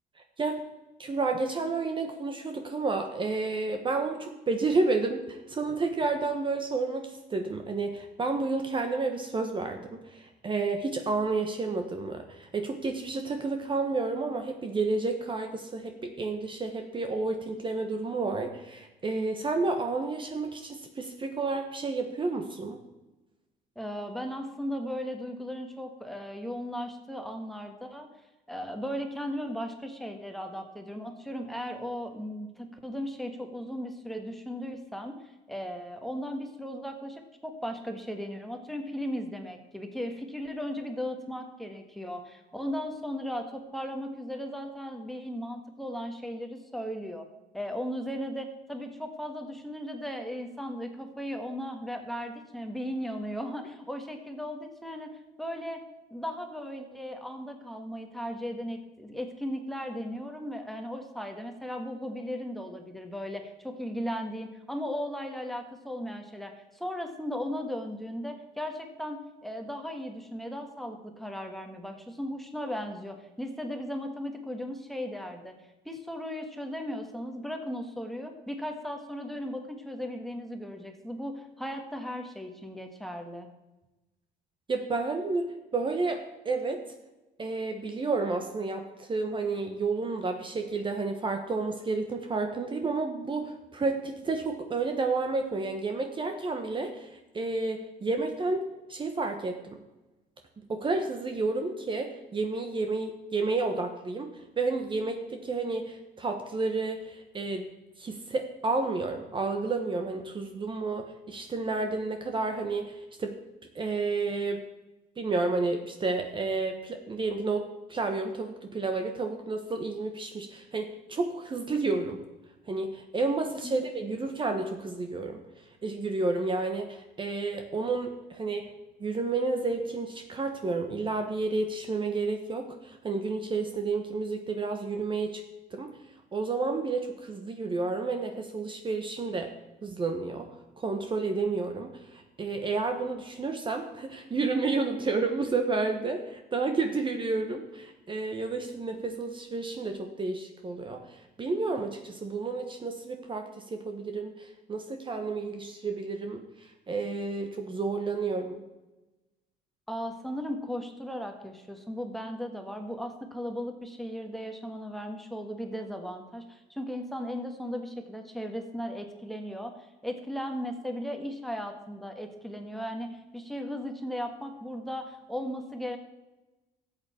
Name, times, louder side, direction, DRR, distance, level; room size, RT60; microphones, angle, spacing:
voice 1, 1.0-22.8 84.7-86.8 87.4-98.6 98.9-99.8 100.7-104.3 104.6-107.7 108.0-113.3 113.7-114.6 115.2-122.2 122.7-125.4 125.8-128.7 129.0-135.4 135.7-135.9 136.3-139.5 139.8-140.5 140.8-158.6, right 3 dB, 30° right, 5 dB, 1.1 m, -31 dB
voice 2, 23.7-28.1 28.5-35.2 35.5-47.3 47.5-55.8 56.1-75.5 75.8-83.5 123.6-123.7 159.9-169.7 170.0-176.0, equal, ahead, 4 dB, 1.5 m, -36 dB
13.0 x 8.0 x 4.3 m, 1.1 s
cardioid pair, 110°, 17 cm